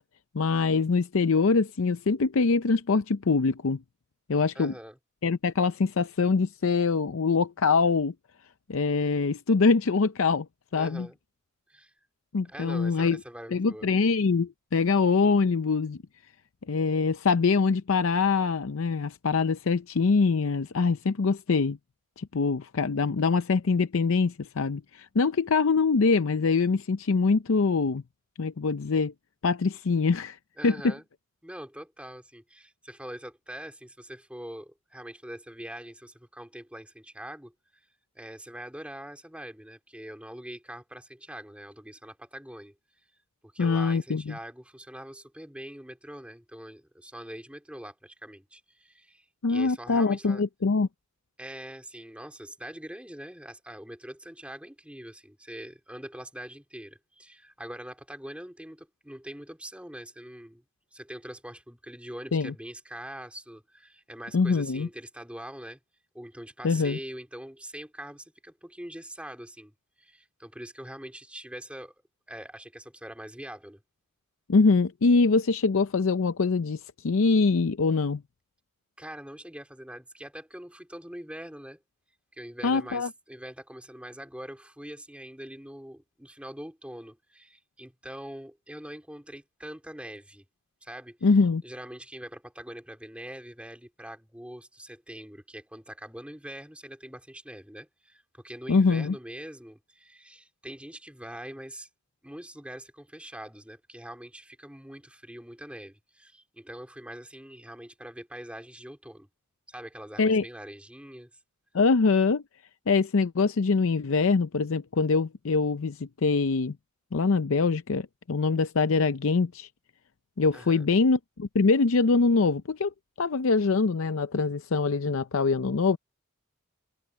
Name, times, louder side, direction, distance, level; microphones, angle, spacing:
voice 1, 0.3-3.8 4.3-4.7 5.2-8.1 8.7-10.5 10.7-11.1 12.3-13.2 13.5-16.0 16.7-21.8 22.2-28.0 28.4-29.1 29.4-30.4 30.6-30.9 43.6-44.3 49.4-50.9 62.3-62.5 64.3-64.9 66.6-67.0 74.5-78.2 82.6-83.1 91.2-91.6 98.7-99.1 110.2-110.4 111.7-112.4 112.9-116.8 117.1-119.7 120.4-126.0, left 4 dB, 65° left, 0.5 m, -24 dB
voice 2, 4.5-5.0 10.7-11.2 11.7-11.9 12.4-13.9 30.6-31.0 31.4-37.5 38.2-43.0 43.4-50.4 51.4-60.6 60.9-65.8 66.1-71.9 72.3-73.8 79.0-81.8 82.3-90.4 90.8-91.3 91.6-101.9 102.2-109.3 109.7-111.3 120.5-120.9, right 1 dB, 5° right, 3.5 m, -43 dB
head